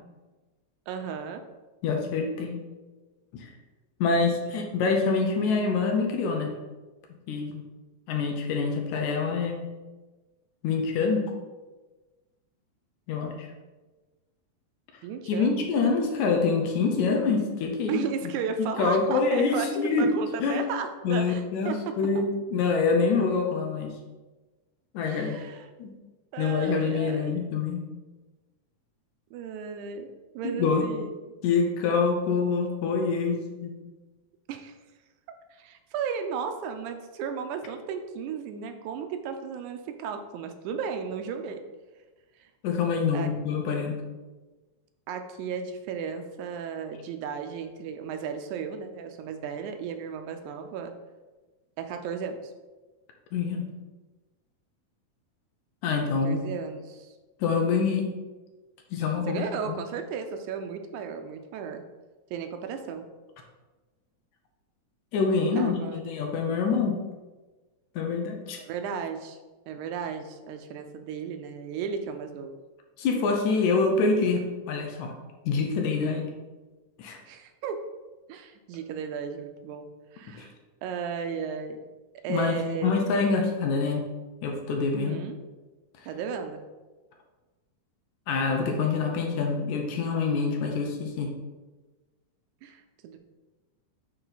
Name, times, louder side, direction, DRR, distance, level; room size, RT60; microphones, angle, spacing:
voice 1, 0.9-1.4 15.0-15.7 17.9-22.2 25.0-25.7 26.3-27.3 29.3-30.1 30.4-31.1 34.5-34.8 35.5-41.6 42.4-42.5 43.1-43.3 45.1-50.9 51.8-52.4 56.2-57.1 59.3-61.8 62.3-63.1 65.6-66.2 68.6-69.4 69.7-72.5 77.3-77.8 78.3-80.5 80.8-81.8 82.2-82.9 84.9-85.4 86.1-86.6 92.6-93.2, right 6 dB, 80° right, 7 dB, 1.9 m, -34 dB
voice 2, 1.8-2.6 3.3-3.5 4.0-6.5 7.3-7.6 8.1-9.7 10.6-11.3 13.1-13.5 15.3-18.0 18.8-20.1 20.4-20.6 21.0-23.9 24.9-25.4 25.8-25.9 26.4-27.8 30.6-30.9 31.4-33.8 42.6-44.0 53.3-53.7 55.8-56.4 57.4-58.1 58.9-59.8 65.1-67.0 68.0-68.6 73.0-75.2 75.5-76.3 77.0-77.2 80.4-80.5 82.3-84.1 84.4-85.2 88.3-91.3, left 4 dB, 75° left, 2 dB, 2.1 m, -26 dB
8.9 x 3.0 x 4.0 m, 1.2 s
omnidirectional pair, 3.6 m